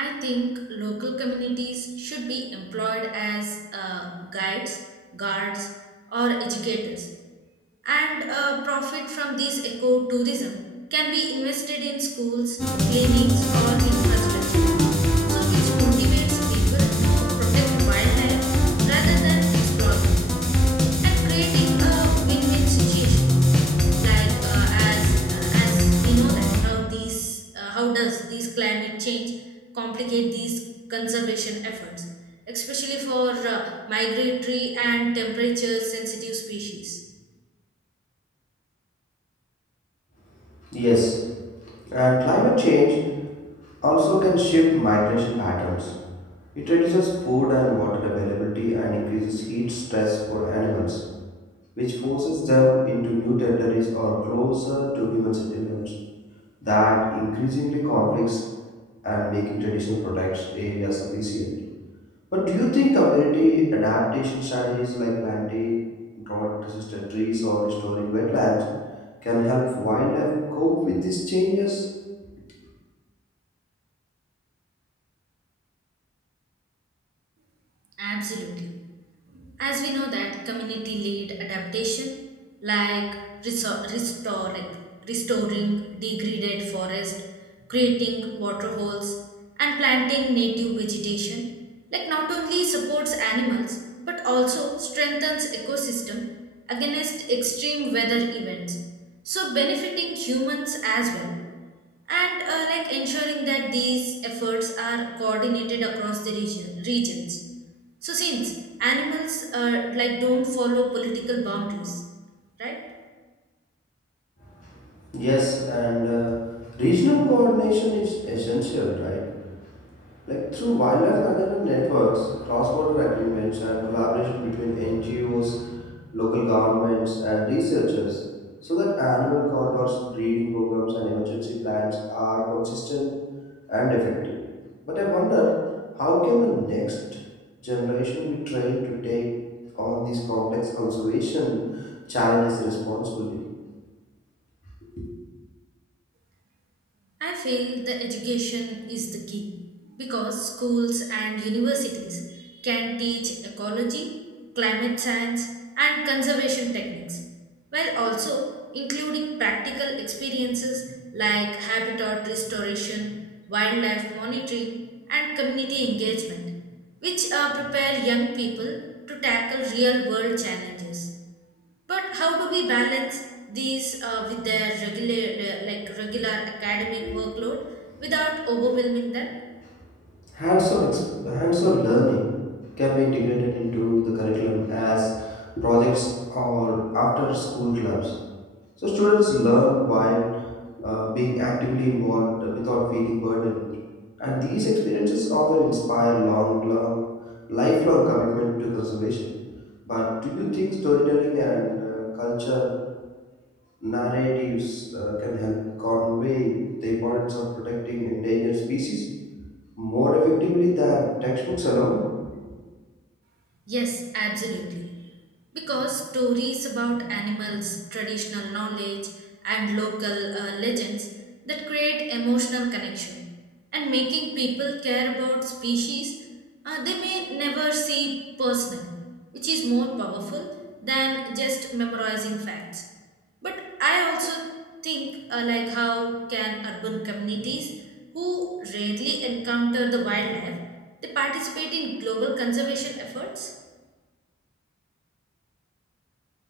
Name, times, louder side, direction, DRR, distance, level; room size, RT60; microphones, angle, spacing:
voice 1, 0.0-4.8 5.1-5.7 6.1-7.1 7.8-10.6 10.9-12.6 12.9-14.7 15.3-18.5 18.8-20.2 21.0-23.3 24.0-29.3 29.7-30.6 30.9-32.0 32.5-37.0 78.0-78.7 79.3-82.1 82.6-83.1 83.4-84.7 85.0-87.1 87.7-89.2 89.6-91.5 91.9-93.8 94.1-96.3 96.7-98.8 99.3-101.4 102.1-107.4 108.0-108.5 108.8-112.0 112.6-112.8 147.2-149.5 150.0-154.1 154.6-155.5 155.8-157.2 157.7-160.8 161.1-163.2 163.5-164.8 165.1-166.5 167.0-168.8 169.1-171.1 171.9-173.2 173.5-177.6 178.0-179.3 213.7-214.9 215.5-219.0 219.4-221.1 221.4-223.2 223.7-226.1 226.6-228.9 229.3-230.5 230.8-232.8 233.4-234.5 234.8-237.7 238.1-240.6 241.0-243.5, right 3 dB, 55° right, 2 dB, 0.5 m, -26 dB
sound 1, 12.6-26.6, equal, 5° left, 0.3 m, -20 dB
voice 2, 40.7-41.2 41.9-43.1 43.8-45.9 46.6-51.0 51.8-55.9 56.6-58.4 59.0-61.5 62.3-65.8 66.2-68.6 69.2-71.8 115.1-119.3 120.3-128.2 128.6-133.1 133.7-134.4 134.8-135.6 135.9-136.9 137.6-139.3 139.7-143.4 145.0-145.1 177.0-177.1 180.3-182.3 182.8-188.1 188.8-190.5 190.8-193.6 194.2-197.0 197.5-199.3 199.8-202.7 203.8-209.0 209.8-212.0, left 1 dB, 45° left, -5 dB, 1.0 m, -23 dB
3.8 x 2.7 x 3.7 m, 1.3 s
head